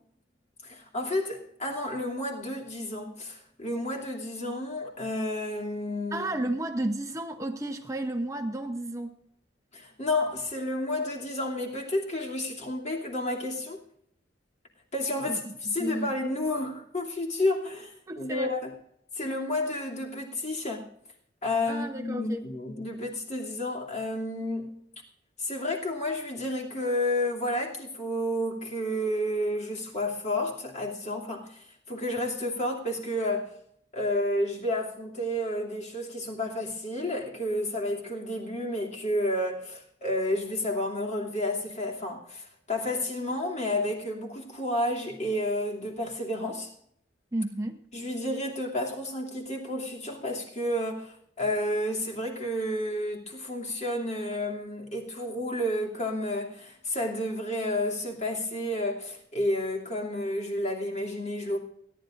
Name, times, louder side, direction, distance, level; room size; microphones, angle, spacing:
voice 1, 0.6-6.4 9.7-13.8 14.9-18.7 19.1-20.9 21.4-24.8 25.4-33.5 33.9-46.7 47.9-61.6, left 1 dB, 40° left, 2.7 m, -31 dB
voice 2, 6.1-9.1 15.2-16.1 18.1-18.5 21.7-22.4 47.3-47.8, right 1 dB, 15° right, 0.8 m, -32 dB
29.5 x 11.0 x 2.6 m
head